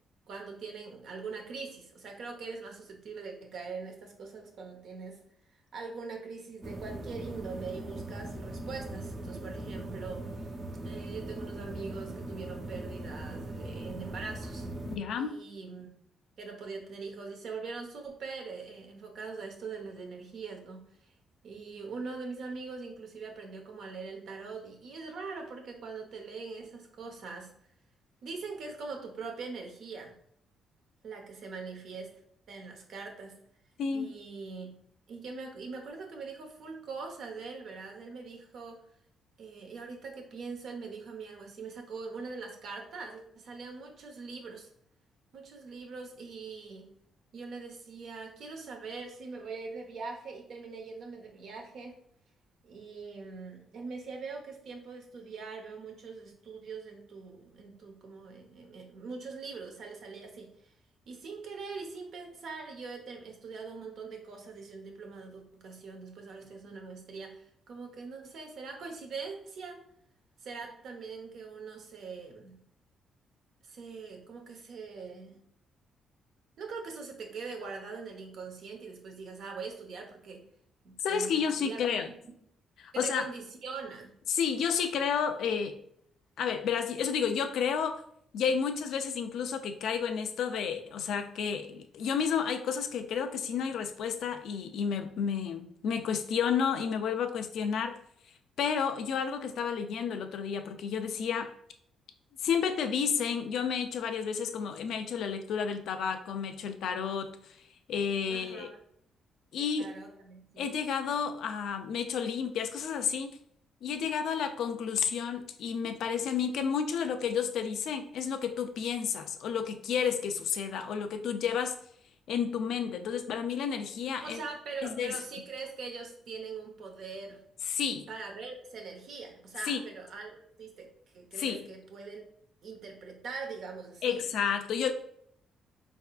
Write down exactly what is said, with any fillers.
cuando tienen alguna crisis. O sea, creo que eres más susceptible de caer en estas cosas cuando tienes alguna crisis de cualquier índole y buscas respuestas. Entonces, por ejemplo, eh, yo tengo unos amigos que tuvieron pérdidas eh, de embarazos. ¿Ya? Y que no podían tener hijos y se volvieron súper eh, enfocados a esto de las energías, ¿no? Y uno de mis amigos inclusive aprendió como a leer el tarot y, y es raro porque cuando te leen esas cosas dicen que es como tu propia energía la que se manifiesta en las cartas. Sí. Y, y, yo me, y me acuerdo que me dijo full cosas de él, ¿verdad? Él me dijo, eh, y ahorita que pienso, él me dijo a mí algo así, me sacó una de las cartas, salían muchos libros, muchos libros y yo le decía, quiero saber si me voy a ir de viaje y terminé yéndome de viaje. Y él me decía, veo que es tiempo de estudiar, veo muchos estudios en tu, en tu como en, en, en muchos libros, sale, sale así. Y sin querer y sin pensar, yo he estudiado un montón de cosas, hice un diploma de educación, después ahora estoy haciendo una maestría, como que no sé, ¿será coincidencia? ¿Será también que uno se, se, como que se... No creo que eso se te quede guardado en el inconsciente y después digas, ah, voy a estudiar porque... ¿Sabes que yo sí creo? O sea, condiciona. Sí, yo sí creo, eh, a ver, verás, eso digo, yo creo, y hay muchas veces incluso que caigo en esto de, o sea, que yo mismo hay cosas que creo que sí no hay respuesta y, y me, me, me cuestiono y me vuelvo a cuestionar, pero yo algo que estaba leyendo el otro día, porque yo decía, siempre te dicen, yo me he hecho varias veces como, me he hecho la lectura del tabaco, me he hecho el tarot, eh, Ajá, y... claro. He llegado a, me he hecho limpias, cosas así, y he llegado a la conclusión y me parece a mí que mucho de lo que ellos te dicen es lo que tú piensas o lo que quieres que suceda o lo que tú llevas en tu mente. Entonces, para mí la energía o es, sea, pero, es de pero sí crees que ellos tienen un poder sí. para ver esa energía. O sea, sí. pero al, viste, que crees sí. que pueden interpretar, digamos así. Exacto. Yo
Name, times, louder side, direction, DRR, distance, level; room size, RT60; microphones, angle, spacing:
voice 1, 0.3-5.2 5.7-10.5 10.8-14.7 15.2-15.9 16.4-21.1 21.4-27.5 28.2-30.2 31.0-32.1 32.5-33.3 33.9-34.7 35.1-38.8 39.4-44.7 45.3-46.9 47.3-52.0 52.6-60.7 61.1-69.8 70.4-72.6 73.6-75.4 76.6-80.4 80.8-82.1 82.9-84.1 108.3-108.8 109.6-110.7 124.2-127.4 128.1-130.9 131.1-132.3 132.6-134.2, right 4 dB, 70° right, 2 dB, 0.9 m, -42 dB
sound 1, 6.6-15.0, right 1 dB, 35° right, 0.7 m, -40 dB
voice 2, 14.9-15.4 33.8-34.1 81.0-82.1 82.8-83.3 84.3-85.8 86.4-88.0 88.3-98.0 98.6-101.5 102.4-107.6 107.9-108.7 109.5-109.9 110.6-113.4 113.8-121.8 122.3-124.4 124.8-125.2 127.7-128.1 129.7-129.8 131.4-131.6 134.0-134.9, left 7 dB, 75° left, 7 dB, 0.4 m, -31 dB
4.2 x 3.5 x 2.4 m, 0.68 s
cardioid pair, 90°, 0 cm